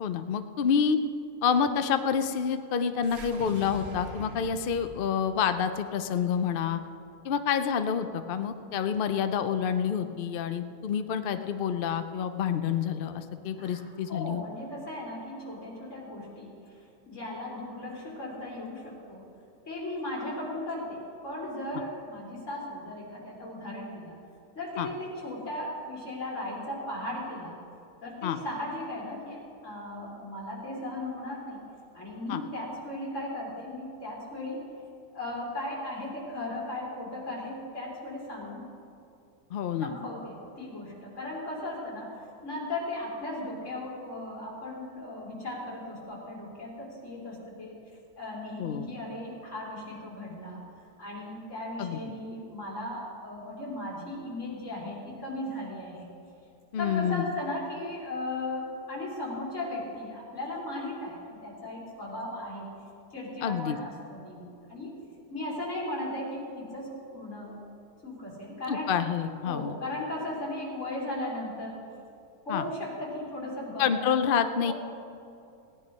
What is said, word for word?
हो ना. मग तुम्ही अ, मग तशा परिस्थितीत कधी त्यांना काही बोलला होता किंवा काही असे अ, वादाचे प्रसंग म्हणा किंवा काय झालं होतं का मग? त्यावेळी मर्यादा ओलांडली होती आणि तुम्ही पण काहीतरी बोलला किंवा भांडण झालं, असं काही परिस्थिती झाली हो, होती? म्हणजे कसं आहे ना, की छोट्या-छोट्या गोष्टी ज्याला दुर्लक्ष करता येऊ शकतो, ते मी माझ्याकडून करते. पण हां, जर माझी सासू जर एखाद्या आता उदाहरण दिलं, जर हां, तिने ते छोट्या विषयाला राईचा पहाड केला, तर ते हां, साहजिक आहे ना, की अ, मला ते सहन होणार नाही आणि मी हां, त्याच वेळी काय करते, मी त्याच वेळी अ, काय आहे ते खरं, काय खोटं आहे त्याच वेळी सांगून हो ना. संपवते ती गोष्ट. कारण कसं असतं ना, नंतर ते आपल्याच डोक्यावर अ, आपण अ, विचार करत असतो. आपल्या डोक्यातच येत असतं ते अ, नेहमी, हो, की अरे हा विषय तो घडला आणि त्या अगदी. विषयाने मला अ, म्हणजे माझी इमेज जी आहे ती कमी झाली आहे. तर कसं हं, असतं ना, की अ, आणि समोरच्या व्यक्ती आपल्याला माहीत आहे, की त्याचा एक स्वभाव आहे. चिडचिडापणा अगदीच. असतो नेहमी आणि मी असं नाही म्हणत आहे, की तिचंच पूर्ण चूक असेल. चूक कारण आहे. हो हो, ना. कारण कसं असतं ना, एक वय झाल्यानंतर हां, होऊ शकतं, की थोडंसं कंट्रोल बदल राहत नाही.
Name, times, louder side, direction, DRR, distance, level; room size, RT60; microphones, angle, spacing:
voice 1, 0.0-1.0 1.4-6.8 7.2-14.4 24.8-24.9 28.2-28.4 32.3-32.4 39.5-39.9 48.6-48.9 51.8-52.0 56.7-57.3 63.4-63.8 68.7-69.8 72.5-72.7 73.8-74.7, left 7 dB, 65° left, 9 dB, 0.5 m, -28 dB
sound 1, 3.0-7.3, right 3 dB, 70° right, 1.5 m, -45 dB
voice 2, 13.6-16.5 17.1-19.3 19.7-24.1 24.6-27.6 28.0-31.6 31.9-34.6 35.1-38.6 39.8-47.8 48.2-50.6 51.0-56.1 56.8-62.7 63.1-64.9 65.3-67.6 68.0-68.9 69.4-71.8 72.5-74.0 74.6-74.7, left 1 dB, 50° left, -4 dB, 3.6 m, -37 dB
17.0 x 10.0 x 5.3 m, 2.5 s
omnidirectional pair, 1.6 m